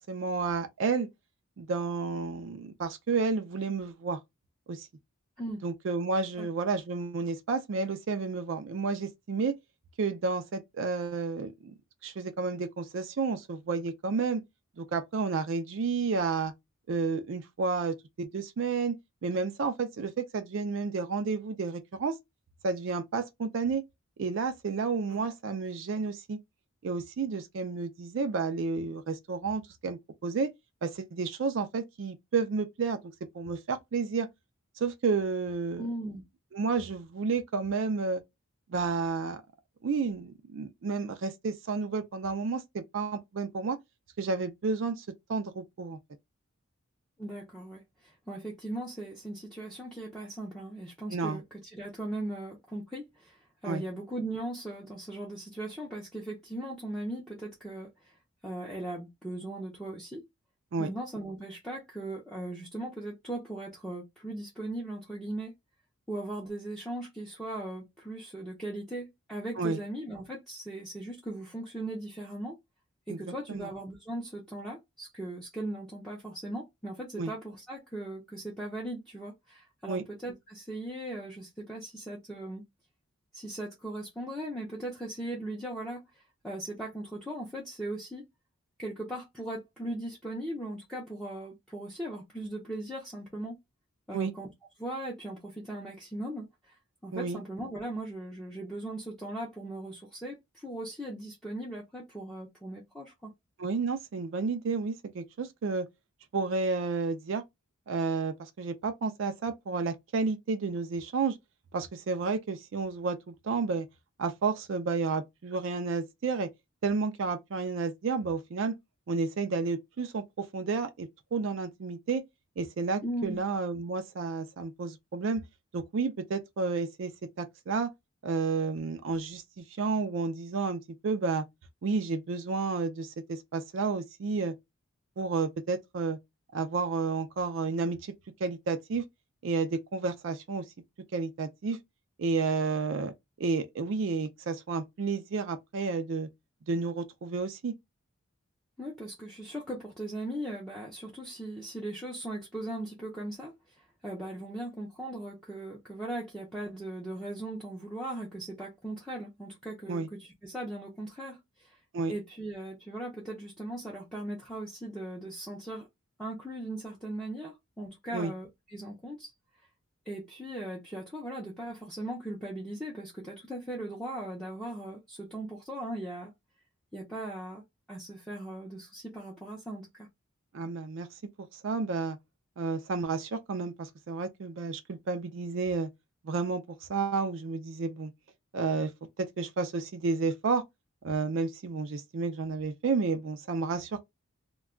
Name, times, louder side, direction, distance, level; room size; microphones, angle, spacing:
voice 1, 0.1-1.1 1.6-4.2 4.7-4.9 5.6-9.6 10.0-11.7 12.0-14.4 14.8-16.5 16.9-22.2 22.6-23.8 24.2-26.4 26.8-30.5 30.8-33.0 33.3-34.3 34.8-35.9 36.5-38.2 38.7-39.4 39.8-43.8 44.2-46.0 51.1-51.4 53.6-53.8 60.7-60.9 69.6-69.8 73.1-73.7 77.2-77.3 79.9-80.0 94.1-94.3 97.1-97.4 103.6-105.9 106.3-107.4 107.9-111.4 111.7-113.9 114.2-116.5 116.8-118.7 119.1-122.2 122.6-125.4 125.7-127.1 127.4-127.9 128.2-131.4 131.8-134.5 135.2-136.2 136.5-138.1 138.4-139.0 139.4-140.6 141.1-141.8 142.2-143.1 143.4-146.3 146.7-147.7 159.9-160.1 161.9-162.1 168.1-168.3 180.5-181.1 181.5-182.2 182.6-185.9 186.2-188.1 188.5-188.9 189.2-190.6 191.0-194.0, right 4 dB, 60° right, 0.4 m, -31 dB
voice 2, 35.8-36.2 47.2-58.2 58.4-60.2 60.8-65.5 66.1-72.6 73.1-82.6 83.3-88.2 88.8-93.6 94.1-94.5 94.8-96.7 97.0-103.3 123.0-123.4 148.8-161.8 162.1-165.9 166.2-169.3 170.1-176.3 176.9-177.6 177.9-180.1, right 1 dB, 5° left, 0.5 m, -39 dB
2.2 x 2.2 x 3.5 m
head